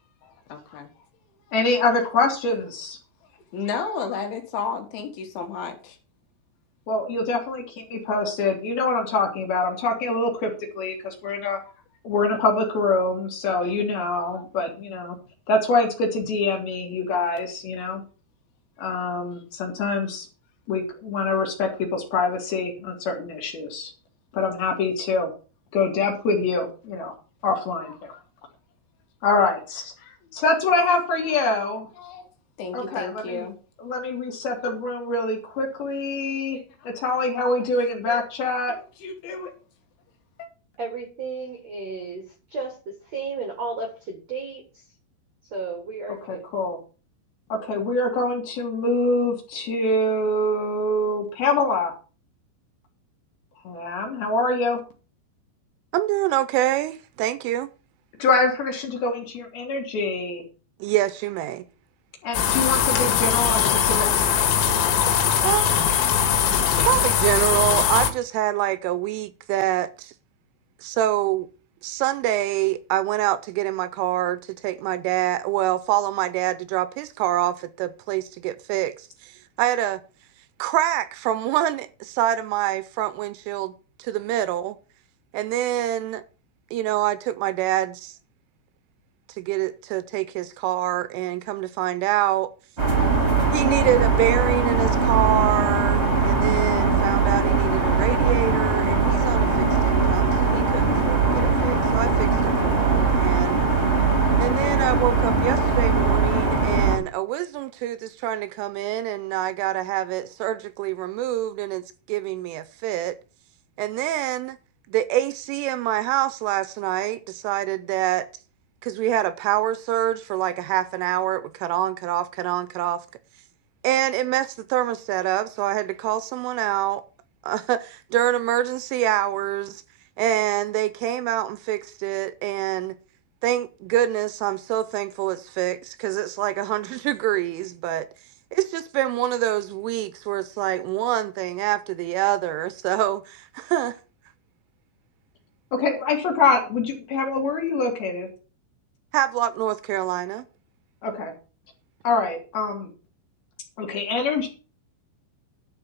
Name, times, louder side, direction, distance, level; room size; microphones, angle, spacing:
voice 1, 0.2-0.9 1.9-2.0 3.5-6.0 13.6-13.7 14.0-14.1 14.3-14.4 28.0-28.2 30.0-30.2 31.3-31.5 32.0-32.3 32.6-33.5 36.5-36.9 38.1-38.2 38.7-39.5 40.4-40.5, left 5 dB, 70° left, 4.1 m, -33 dB
voice 2, 1.5-3.0 6.9-11.6 12.0-15.2 15.5-18.0 18.8-20.3 20.7-23.9 24.3-25.3 25.7-27.1 27.4-28.1 29.2-29.9 30.3-31.9 32.7-33.5 33.8-36.6 36.8-38.7 46.3-46.8 47.5-51.9 53.7-54.8 58.2-60.4 62.2-64.6 145.7-148.3 151.0-151.3 152.0-152.9 153.8-154.5, left 3 dB, 55° left, 3.7 m, -24 dB
voice 3, 40.8-44.8 45.5-46.4, right 4 dB, 60° right, 1.8 m, -33 dB
voice 4, 55.9-57.7 60.8-61.7 65.4-65.9 66.8-70.1 70.8-71.5 71.8-80.0 80.6-83.7 84.0-84.8 85.3-86.2 86.7-88.2 89.4-92.5 93.5-103.6 104.4-113.2 113.8-114.6 114.9-118.3 118.8-123.1 123.8-127.0 127.4-129.8 130.2-133.0 133.4-138.1 138.5-144.0 149.1-150.4, right 14 dB, 80° right, 3.0 m, -25 dB
sound 1, 62.3-68.1, left 8 dB, 85° left, 4.3 m, -21 dB
sound 2, 92.8-107.0, right 4 dB, 20° right, 1.7 m, -20 dB
11.5 x 5.3 x 7.3 m
omnidirectional pair, 5.9 m